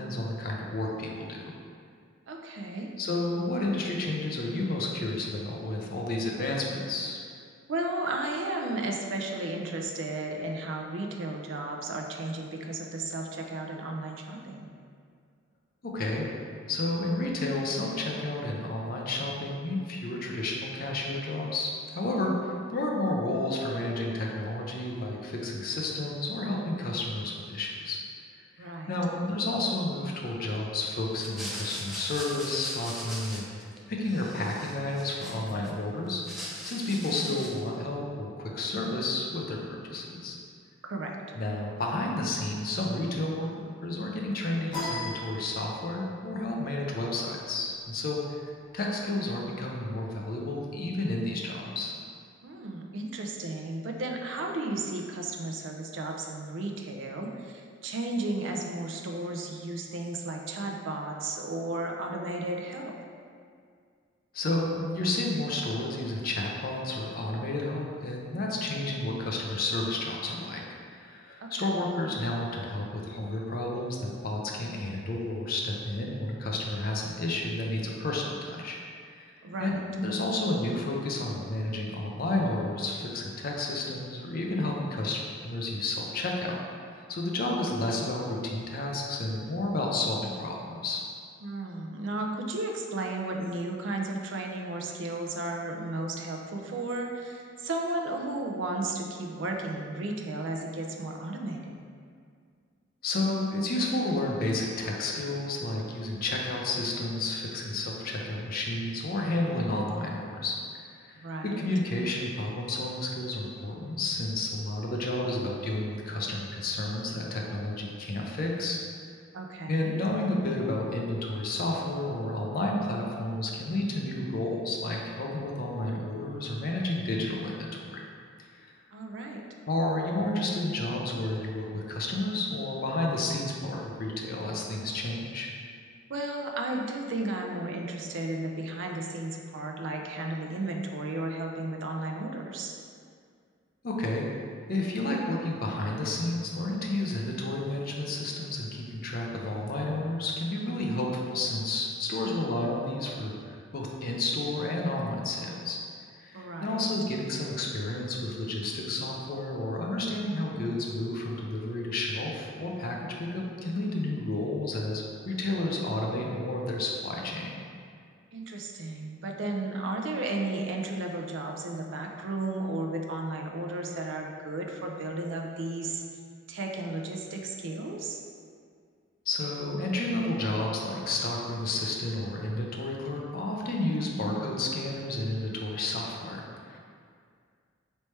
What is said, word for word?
depends on the kind of work people do. So, what industry changes are you most curious about with all these advancements? Okay, so in retail, self checkout and online shopping mean fewer traditional cashier jobs. However, there are more roles for managing technology, like fixing systems or helping customers with issues. Now, there's also a move toward jobs focusing on customer service, stocking, and picking or packing items for online orders, since people still want help or quick service with their purchases. Now, behind the scenes, some retail workers are getting trained to use inventory software or help manage websites. And so, tech skills are becoming more valuable even in these jobs. So, you're seeing more stores using chatbots or automated help, and that's changing what customer service jobs are like. Store workers now often help with harder problems that bots can't handle or step in when a customer has an issue that needs a personal touch. And Right. there's also a new focus on managing online orders, fixing tech systems, or even helping customers use self checkout. So the job is less about routine tasks and more about solving problems. So it's useful to learn basic tech skills like using checkout systems, fixing self checkout machines, or handling online orders. Good Right. communication and problem solving skills are important since a lot of the job is about dealing with customer concerns that technology can't fix. And Okay. knowing a bit about inventory software or online platforms can lead to new roles like helping with online orders or managing digital inventory. All right. Are you more interested in jobs where you work with customers or behind the scenes part of retail as things change? Okay. If you like working behind the scenes, learning to use inventory management systems and keeping track of online orders can be really helpful since stores rely on these for both in store and online sales. And also, Right. getting some experience with logistics software or understanding how goods move from delivery to shelf or package pickup can lead to new roles as retailers automate more of their supply chain. So, entry level jobs like stockroom assistant or inventory clerk often use barcode scanners and inventory software.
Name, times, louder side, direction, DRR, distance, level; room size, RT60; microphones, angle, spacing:
voice 1, 0.0-1.5 3.0-7.2 15.8-16.3 16.7-28.0 28.6-40.4 41.3-48.2 48.4-51.9 64.3-70.6 70.9-78.8 79.1-86.6 86.9-91.0 103.0-110.6 110.9-111.2 111.4-118.8 119.7-128.1 128.5-128.7 129.7-135.5 143.8-144.3 144.7-155.8 156.2-167.6 179.3-186.8, left 2 dB, 50° left, 0 dB, 0.5 m, -31 dB
voice 2, 2.3-2.9 7.7-14.7 28.6-28.9 36.9-37.3 40.8-41.2 52.4-62.9 71.4-71.7 79.4-79.8 91.4-101.7 111.1-111.6 119.3-120.0 128.9-129.4 136.1-142.7 156.3-156.8 168.3-176.0 176.5-178.2 184.0-184.4, right 2 dB, 85° right, 2 dB, 0.5 m, -34 dB
sound 1, 31.1-33.8 34.0-35.7 36.1-37.7, equal, ahead, 0.4 m, -40 dB
sound 2, 44.7-46.1, left 2 dB, 25° left, 1.1 m, -36 dB
3.3 x 3.1 x 4.2 m, 2.1 s
head